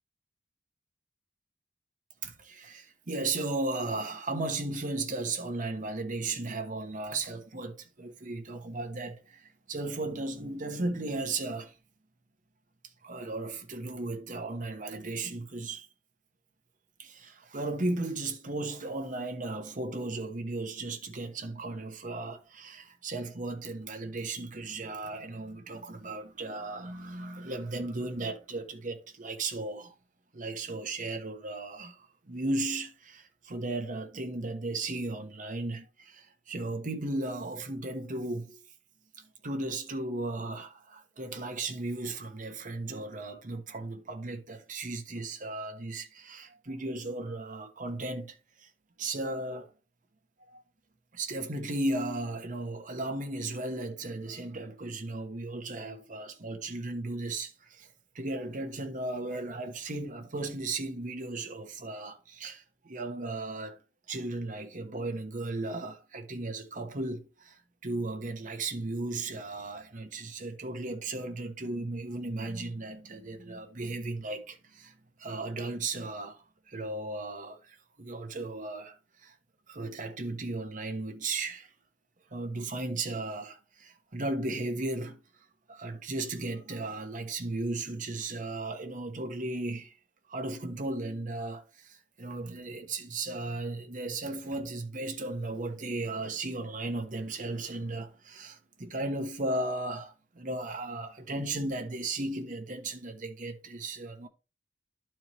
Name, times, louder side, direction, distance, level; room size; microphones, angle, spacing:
voice 1, 2.2-11.7 13.0-15.9 17.0-29.9 30.3-38.6 39.2-48.7 49.0-49.7 50.5-50.6 51.1-57.9 58.1-63.8 64.1-79.3 79.7-81.7 82.3-85.2 85.7-89.9 90.3-104.3, right 2 dB, 45° right, 1.2 m, -36 dB
11.5 x 4.5 x 3.1 m
head